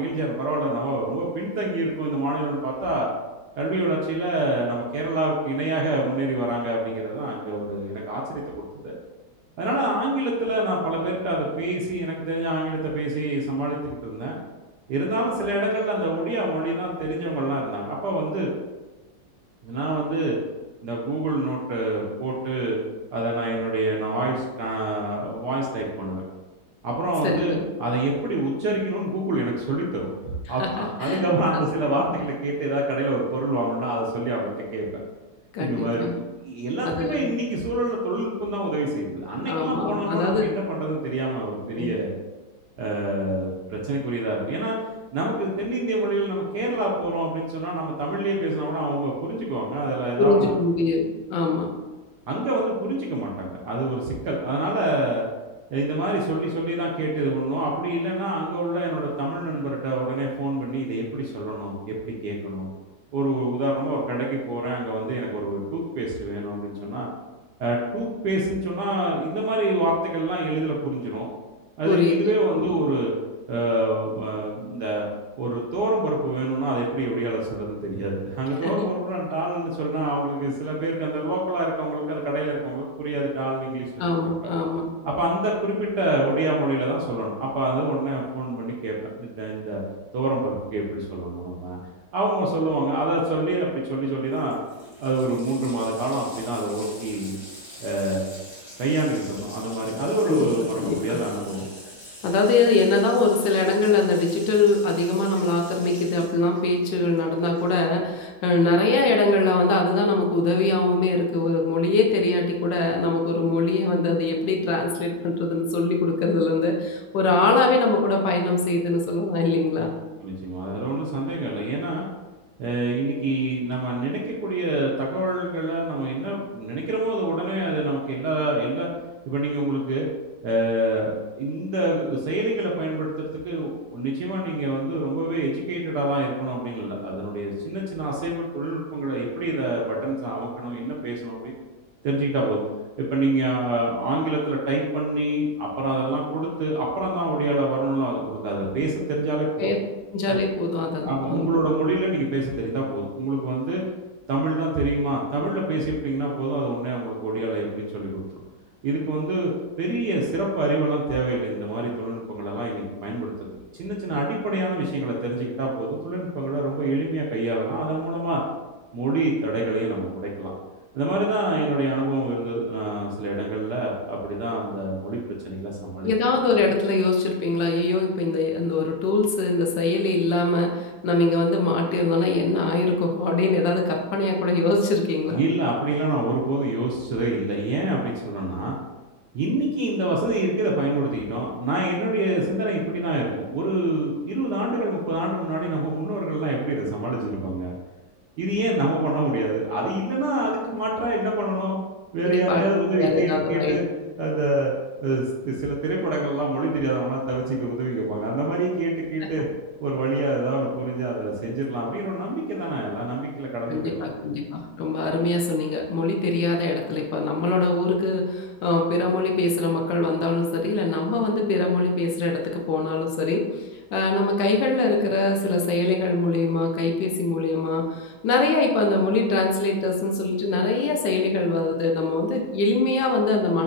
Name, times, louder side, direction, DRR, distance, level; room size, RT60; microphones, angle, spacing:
voice 1, 0.0-3.1 3.6-8.9 9.6-14.3 14.9-18.5 19.6-20.4 20.8-22.8 23.1-26.2 26.8-34.9 35.6-36.1 36.4-42.1 42.8-44.8 45.1-50.5 52.3-55.3 55.7-62.7 63.1-67.1 67.6-71.3 71.8-73.1 73.5-75.1 75.4-83.9 85.0-89.8 90.1-91.8 92.1-94.6 95.0-97.4 97.8-98.3 98.8-101.7 120.2-122.1 122.6-128.9 129.3-130.1 130.4-141.5 142.0-142.6 143.0-149.7 150.3-150.4 151.0-153.8 154.3-158.4 158.8-159.5 159.8-168.4 168.9-170.5 170.9-175.2 175.4-176.1 185.3-188.8 189.3-197.8 198.4-201.8 202.1-203.8 204.2-204.7 205.0-209.4 209.8-214.1, right 2 dB, 70° right, -2 dB, 1.0 m, -26 dB
voice 2, 27.2-27.6 30.6-31.2 31.5-32.2 35.5-36.2 36.8-37.3 39.5-40.5 41.8-41.9 50.2-51.7 71.8-72.7 78.6-78.9 84.0-84.9 100.3-100.5 100.8-101.2 102.2-119.9 149.6-149.8 150.1-151.6 176.0-185.4 202.2-202.7 202.9-203.8 209.2-209.3 213.7-233.6, left 3 dB, 70° left, 2 dB, 1.2 m, -23 dB
Water tap faucet, 94.3-108.0, equal, 25° left, 0.5 m, -44 dB
5.5 x 3.0 x 2.6 m, 1.2 s
omnidirectional pair, 2.3 m